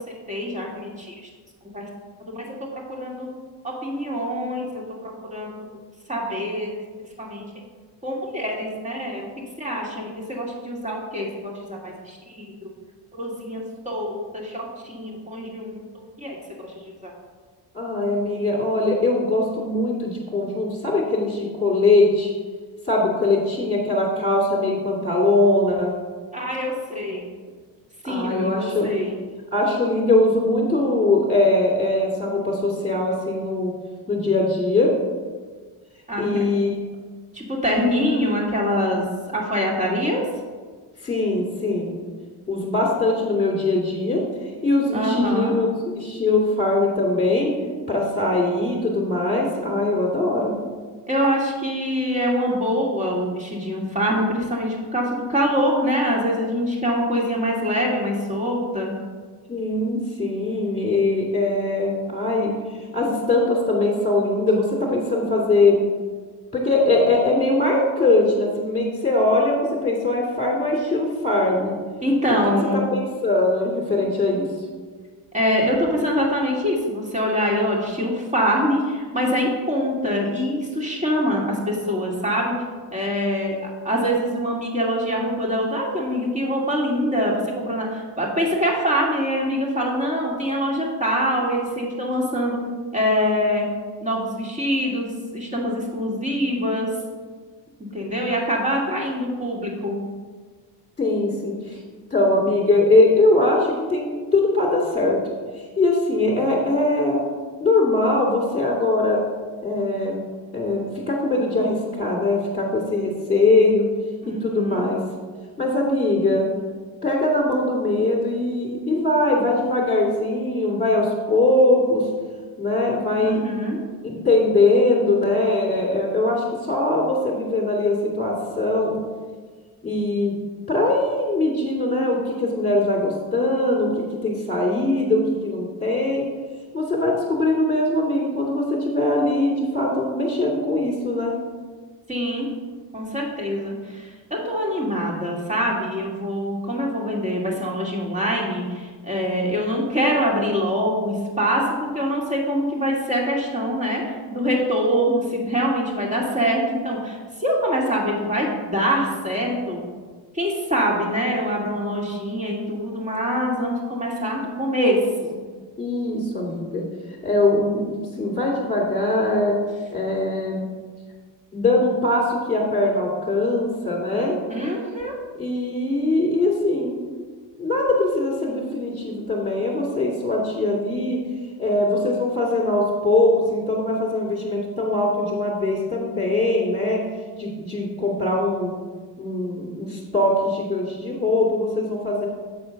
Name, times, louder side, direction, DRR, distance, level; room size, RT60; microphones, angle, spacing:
voice 1, 0.3-1.1 1.7-1.9 2.3-3.3 3.8-4.8 5.3-5.5 6.1-6.7 7.2-7.4 8.0-9.3 9.6-12.7 13.1-15.8 16.2-16.4 16.8-17.1 26.3-27.2 28.0-29.1 36.1-36.4 37.3-39.0 39.3-40.2 44.9-45.5 51.1-58.9 72.0-72.9 75.3-82.5 82.9-92.6 92.9-93.7 94.0-96.9 97.9-100.0 114.2-114.9 123.2-123.8 142.1-142.5 142.9-159.8 160.3-165.4 174.5-175.1, equal, 15° right, -2 dB, 2.5 m, -24 dB
voice 2, 17.7-22.3 22.9-25.9 28.0-28.9 29.5-33.7 34.1-34.9 36.2-36.8 41.0-42.0 42.5-44.2 44.6-45.7 45.9-47.5 47.9-50.6 59.5-62.5 62.9-65.8 66.5-71.8 72.3-72.4 72.7-74.5 101.0-101.8 102.1-105.2 105.8-107.2 107.6-109.2 109.6-110.2 110.5-113.9 114.3-115.0 115.6-116.5 117.0-122.1 122.6-123.4 124.0-129.0 129.8-130.3 130.7-136.3 136.7-141.3 165.8-166.8 167.2-169.5 169.9-170.6 171.5-174.4 175.4-177.2 177.6-181.2 181.6-187.0 187.4-188.7 189.2-192.3, left 2 dB, 15° left, -6 dB, 2.7 m, -21 dB
8.3 x 4.3 x 6.5 m, 1.5 s
cardioid pair, 80°, 44 cm